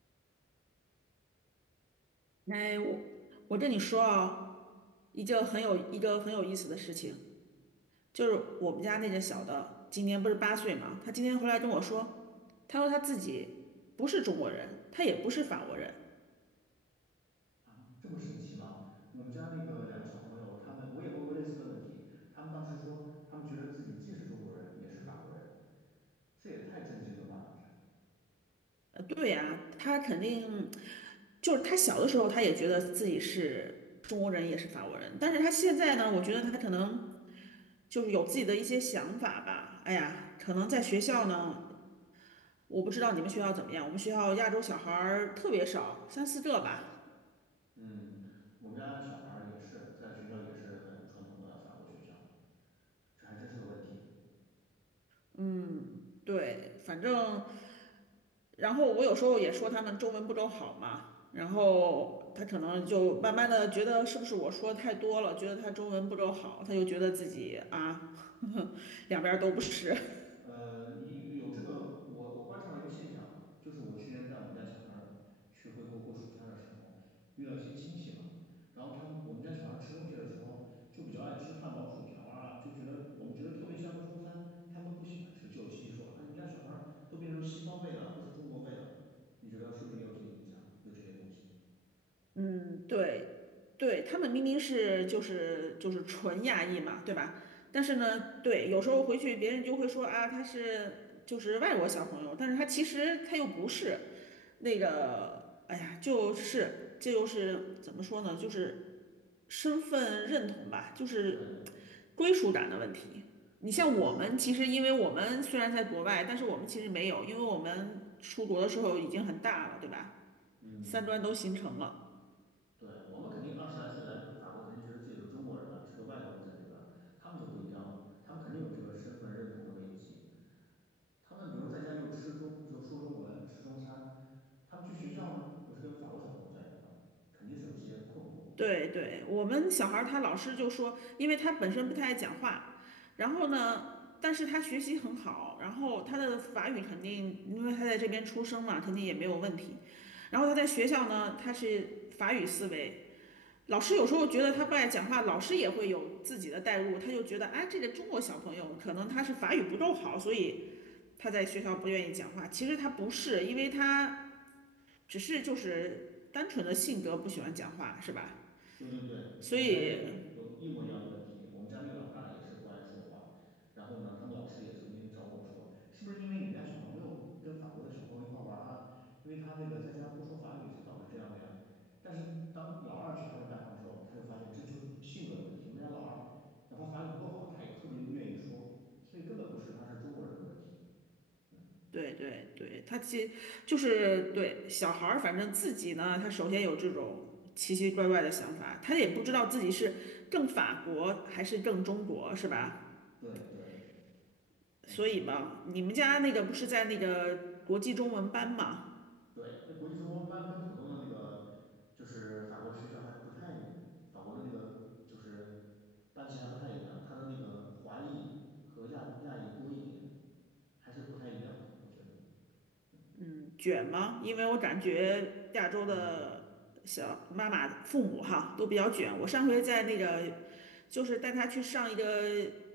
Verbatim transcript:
哎，我我跟你说啊，一个很有一个很有意思的事情，就是我们家那个小的，今年不是八岁嘛，他今天回来跟我说，他说他自己不是中国人，他也不是法国人。啊，这么神奇吗？我们家那个两个小朋友，他们我也问过类似的问题，他们当时说他们觉得自己既是中国人也是法国人，这也太震惊了吧！当时。呃，对呀，他肯定就是他小的时候，他也觉得自己是中国人，也是法国人，但是他现在呢，我觉得他可能就是有自己的一些想法吧。哎呀，可能在学校呢。我不知道你们学校怎么样，我们学校亚洲小孩儿特别少，三四个吧。嗯，我们家小孩儿也是在学校也是很传统的法国学校，这还真是个问题。嗯，对，反正，然后我有时候也说他们中文不够好嘛，然后他可能就慢慢的觉得是不是我说太多了，觉得他中文不够好，他就觉得自己啊，两边儿都不是。呃，你有这个，我我观察到一个现象啊，就是我去年带我们家小孩儿去回国过暑假的时候，遇到一些亲戚嘛，然后他们我们家小孩儿吃东西的时候就比较爱吃汉堡、薯条啊，就觉得我们觉得特别像个中餐，他们不喜欢吃，就有亲戚说啊，你们家小孩儿都变成西方味了，不是中国味了，你觉得是不是也有这个影响？有这些东西？嗯，对，对，他们明明是就是就是纯亚裔嘛，对吧？但是呢，对，有时候回去别人就会说啊，他是就是外国小朋友，但是他其实他又不是那个，哎呀，就是这就是怎么说呢，就是身份认同吧，就是对，归属感的问题。你像我们，其实因为我们虽然在国外，但是我们其实没有，因为我们出国的时候已经很大了，对吧？三嗯。观都形成了。对，我们肯定二十来岁来法国，肯定觉得自己是中国人了，是个外国人在这边儿。他们就不一样了，他们肯定有这个身份认同的危机。他们比如在家就吃中，就说中文，吃中餐，他们去学校呢，又是跟法国小朋友在一块儿，肯定是有些困惑。对对，我们小孩儿他老师就说，因为他本身不太爱讲话，然后呢，但是他学习很好，然后他的法语肯定，因为他在这边出生嘛，肯定也没有问题。然后他在学校呢，他是法语思维，老师有时候觉得他不爱讲话，老师也会有自己的代入，他就觉得，哎，这个中国小朋友可能他是法语不够好，所以他在学校不愿意讲话。其实他不是，因为他只是就是单纯的性格不喜欢讲话，是吧？对对对，我所们家也有以，有一模一样的问题。我们家那个老大也是不爱说话，然后呢，他们老师也曾经找我说，是不是因为你们家小朋友跟法国的小朋友一块儿玩儿啊？因为他那个在家不说法语才导致这样的呀。但是当老二去他们班上的时候，他就发现这就是性格的问题。我们家老二哪怕法语不够好，他也特别愿意说，所以根本不是他是中国人的问题。嗯，对对对，他其就是对小孩儿，反正自己呢，他首先有这种奇奇怪怪的想法，他也不知道自己是更法国还是更中国，是吧？对对，所以嘛，你们家那个不是在那个国际中文班嘛？对，那国际中文班跟普通的那个就是法国学校还不太，法国的那个就是班级还不太一样，它的那个华裔和亚亚裔多一点，还是不太一样的，我觉得。嗯，卷吗？因为我感觉亚洲嗯，的小妈妈、父母哈都比较卷。我上回在那个，就是带他去上一个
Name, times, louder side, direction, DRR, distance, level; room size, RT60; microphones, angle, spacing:
voice 1, 2.5-3.0 3.5-4.4 5.1-7.2 8.1-12.1 12.7-13.5 14.0-16.0 28.9-31.2 31.4-33.7 34.0-37.0 37.3-37.6 37.9-41.6 42.2-42.4 42.7-46.9 55.3-57.9 58.6-61.1 61.3-70.2 92.4-93.3 93.8-105.4 105.7-108.8 109.5-111.4 111.9-113.2 113.6-120.1 120.9-122.0 138.6-143.9 144.2-151.9 152.2-160.6 161.2-164.2 165.1-166.0 166.3-168.4 168.7-168.8 169.5-170.2 191.9-197.3 197.6-202.8 204.8-208.8 223.1-226.4 226.8-232.5, right 4 dB, 40° right, 12 dB, 0.5 m, -34 dB
voice 2, 17.6-25.5 26.4-27.7 47.7-52.2 53.2-54.0 70.4-75.1 75.5-76.9 77.4-78.3 78.7-84.4 84.7-88.9 89.4-91.4 111.3-111.5 113.7-114.1 120.6-121.0 122.8-130.2 131.2-134.0 134.7-136.9 137.3-138.5 168.8-170.0 170.3-181.5 182.0-186.2 186.7-188.7 189.0-190.8 191.5-191.7 203.2-203.8 204.9-205.1 209.3-211.4 212.0-213.7 214.1-214.7 215.1-215.5 216.1-218.3 218.7-220.0 220.8-222.2 222.9-223.0 225.8-226.1, equal, 55° right, -9 dB, 3.4 m, -46 dB
13.0 x 6.0 x 7.6 m, 1.5 s
head